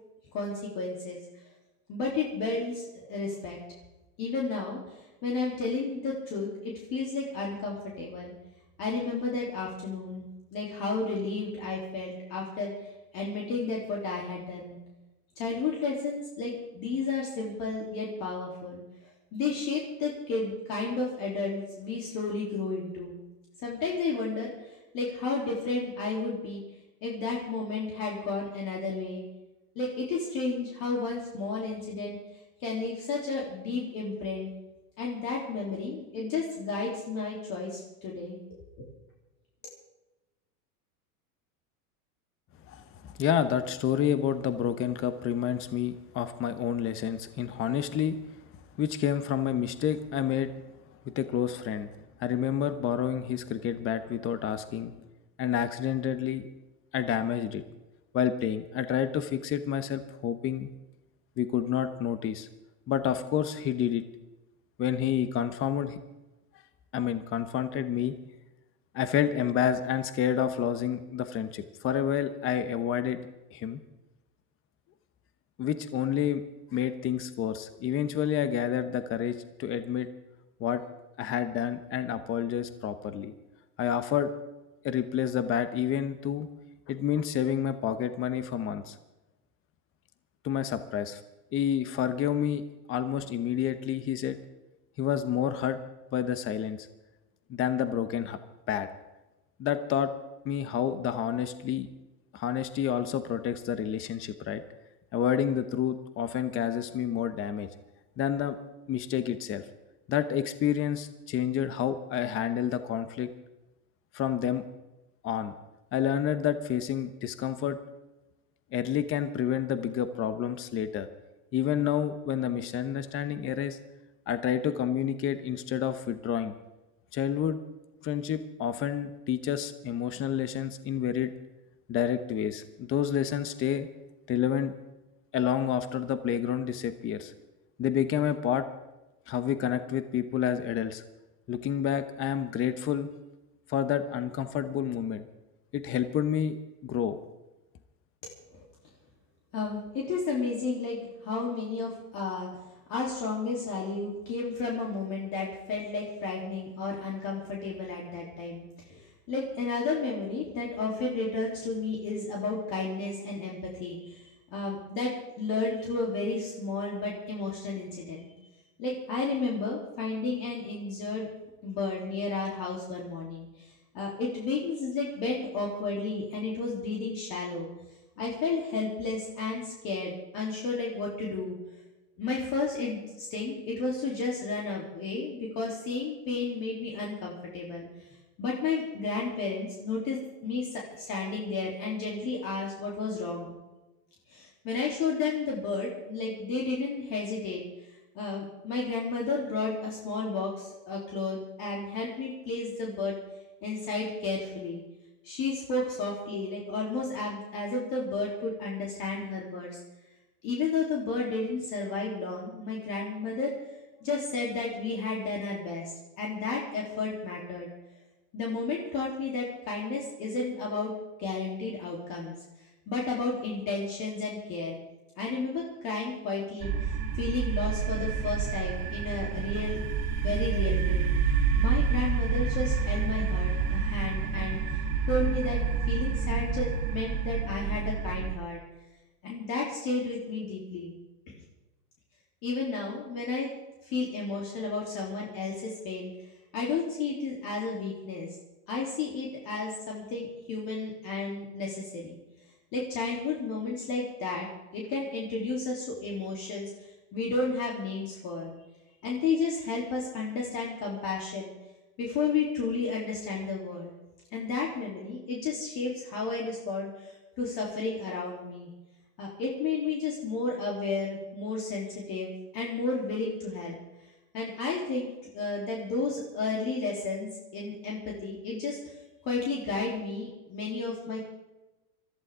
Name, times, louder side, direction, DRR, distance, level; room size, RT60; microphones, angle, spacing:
voice 1, 0.3-1.4 1.9-3.6 4.2-8.3 8.8-14.8 15.4-23.2 23.6-26.6 27.0-29.2 29.7-34.5 35.0-38.9 148.5-148.6 149.5-152.5 152.9-165.1 165.4-168.3 168.8-171.3 171.6-177.7 178.2-181.6 182.2-193.6 194.3-203.2 203.6-204.8 205.2-209.8 210.4-213.5 214.0-217.7 218.3-220.9 221.2-222.4 222.9-224.8 225.2-229.8 230.2-231.1 231.6-234.8 235.1-235.6 235.9-238.6 239.2-241.0 241.3-241.4 242.4-243.5 243.8-248.3 248.7-252.2 252.7-254.5 254.7-258.6 259.0-261.5 262.0-263.9 264.3-268.7 269.2-273.8 274.3-281.2, left 4 dB, 45° left, -3 dB, 3.4 m, -32 dB
voice 2, 42.7-48.2 48.8-50.5 51.0-51.9 52.2-54.9 55.4-56.5 56.9-57.6 58.1-60.7 61.4-62.5 62.9-64.0 64.8-66.0 66.9-68.1 68.9-73.2 73.5-73.8 75.6-76.4 76.7-80.1 80.6-80.8 81.2-83.3 83.8-84.3 84.8-86.5 86.9-89.0 90.4-91.2 91.5-92.6 92.9-94.4 95.0-95.8 96.1-96.9 97.5-98.4 98.7-98.9 99.6-100.1 100.4-101.9 102.3-104.6 105.1-107.7 108.2-108.6 108.9-109.6 110.1-113.3 114.1-114.6 115.2-115.5 115.9-117.8 118.7-121.1 121.5-123.8 124.3-126.5 127.1-127.6 128.0-131.3 131.9-133.9 134.3-134.7 135.3-137.3 137.8-138.7 139.3-141.0 141.5-143.1 143.7-145.2 145.7-147.2, left 9 dB, 25° left, 11 dB, 0.9 m, -29 dB
sound 1, 226.6-238.4, right 6 dB, 40° right, 2.4 m, -28 dB
22.0 x 14.5 x 3.7 m, 1.1 s
supercardioid pair, 125°, 47 cm